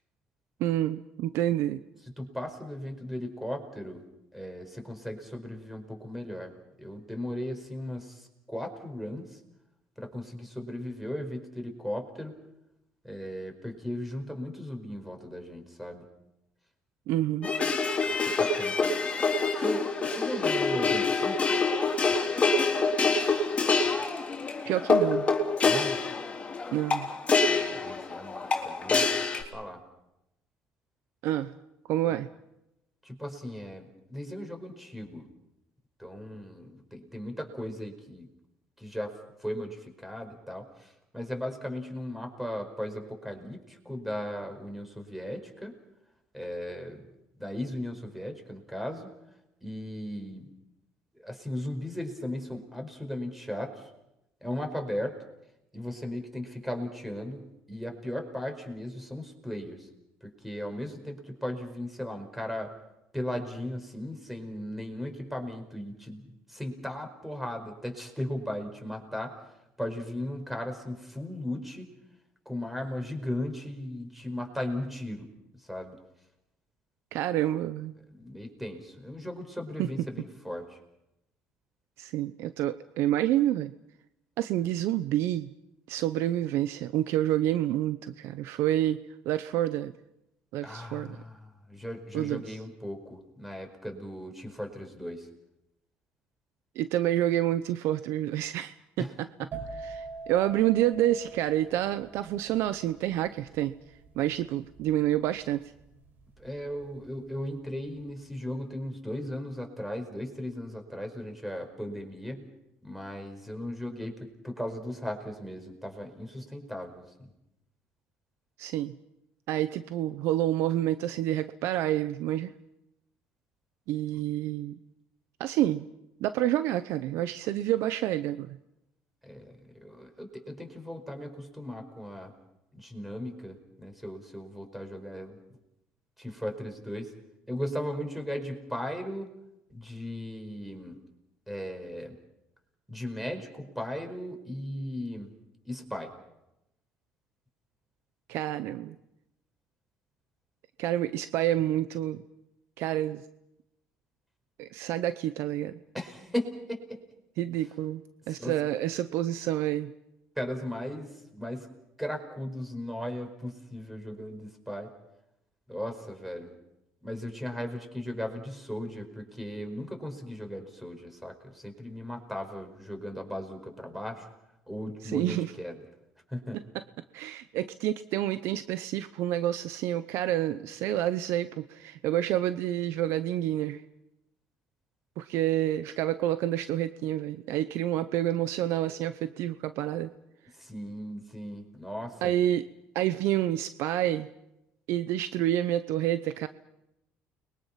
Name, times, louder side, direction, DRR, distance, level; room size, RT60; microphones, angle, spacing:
voice 1, 0.6-1.8 17.1-17.5 24.7-25.3 26.7-27.1 31.2-31.5 31.9-32.3 77.1-77.9 79.8-79.9 82.0-83.7 84.4-85.5 85.9-89.0 89.3-89.9 90.5-91.2 92.1-92.4 96.8-99.3 99.7-103.7 104.2-105.7 118.6-118.9 119.5-122.5 123.9-124.7 125.4-125.8 126.2-128.6 148.3-149.0 150.8-152.2 152.8-153.2 154.6-155.8 157.4-159.9 175.1-175.5 177.1-183.8 185.2-190.1 192.2-192.6 192.9-194.3 194.9-196.5, right 13 dB, 75° right, 12 dB, 0.8 m, -28 dB
voice 2, 2.2-4.0 4.3-6.5 6.8-9.4 10.0-12.3 13.0-16.1 18.0-18.9 19.6-21.4 25.6-26.0 27.4-29.0 29.3-29.8 32.1-32.2 33.0-35.3 36.0-38.3 38.8-45.7 46.3-47.0 47.4-49.1 49.6-50.5 51.1-53.9 54.4-55.2 55.7-59.9 60.2-62.7 63.1-71.9 72.4-75.3 75.5-76.0 78.1-80.8 90.6-95.3 99.0-99.5 106.4-112.5 112.8-117.3 129.2-132.3 132.7-135.4 136.2-137.1 137.5-139.3 139.7-141.0 141.5-142.2 142.9-145.3 145.6-146.1 155.9-157.0 158.3-158.6 160.3-161.7 162.0-164.9 165.7-166.5 167.0-174.3 174.7-175.8 176.3-176.6 190.5-192.3, left 1 dB, 5° right, 5 dB, 4.9 m, -37 dB
sound 1, 17.4-29.4, left 3 dB, 30° left, 4.0 m, -26 dB
sound 2, 99.5-107.1 107.4-107.8, right 4 dB, 50° right, 5.7 m, -44 dB
30.0 x 22.5 x 5.8 m, 0.86 s
cardioid pair, 120°, 4 cm